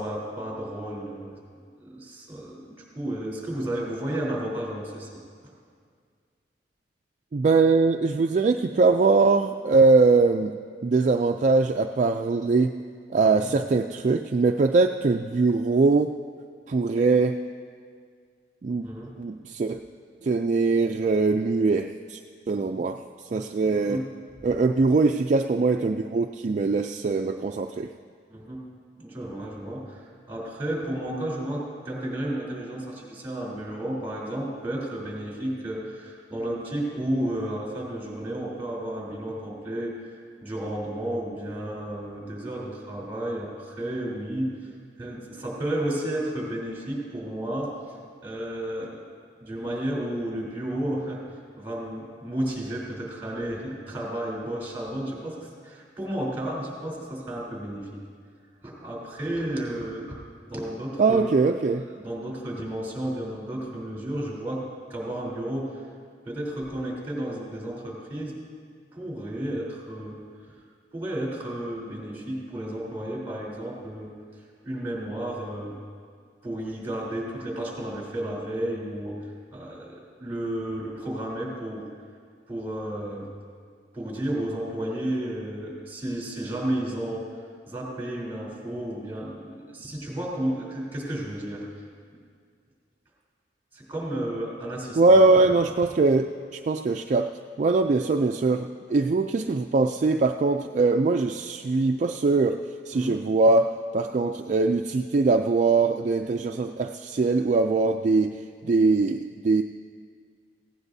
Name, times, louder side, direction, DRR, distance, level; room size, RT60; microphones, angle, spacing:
voice 1, 0.0-1.4 1.8-5.1 13.2-13.5 18.8-19.1 23.6-24.1 28.3-28.6 29.0-30.0 30.3-39.9 40.4-44.7 45.0-47.8 48.2-49.0 49.4-51.2 51.6-58.0 58.6-60.2 60.4-61.3 61.8-64.6 64.9-65.8 66.2-68.3 68.9-70.2 70.9-74.1 74.6-75.8 76.4-79.2 79.5-81.9 82.5-83.3 83.9-87.3 87.7-91.6 93.7-95.2 102.9-103.2, right 1 dB, 10° right, -4 dB, 3.6 m, -32 dB
voice 2, 7.3-10.6 10.8-12.7 13.1-16.1 16.7-17.4 18.6-18.9 19.2-19.8 20.2-22.2 22.5-23.0 23.3-24.0 24.4-27.9 61.0-61.8 95.0-97.3 97.6-102.6 102.9-108.4 108.6-109.6, right 3 dB, 40° right, 4 dB, 0.3 m, -22 dB
18.0 x 16.0 x 2.7 m, 2.1 s
head